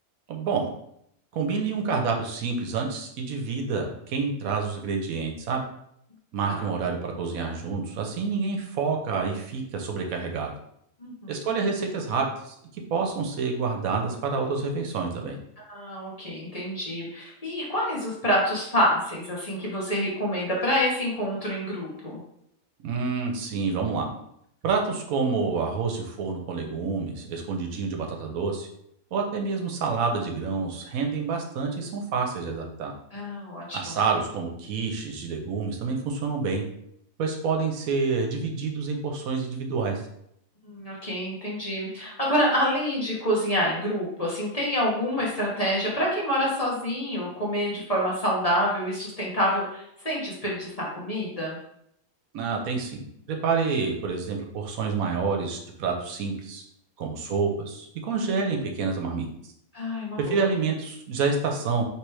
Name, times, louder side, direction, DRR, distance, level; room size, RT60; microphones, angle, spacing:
voice 1, 0.3-0.7 1.3-5.6 6.3-10.5 11.3-12.5 12.9-15.4 22.8-24.1 24.6-28.7 29.1-32.9 33.7-36.6 37.2-40.0 52.3-56.6 57.0-59.3 60.2-61.8, right 4 dB, 75° right, 2 dB, 1.1 m, -28 dB
voice 2, 11.0-11.3 15.7-22.2 33.1-34.0 40.6-51.6 59.7-60.4, equal, 30° left, -5 dB, 1.1 m, -27 dB
3.1 x 3.1 x 4.7 m, 0.73 s
omnidirectional pair, 1.5 m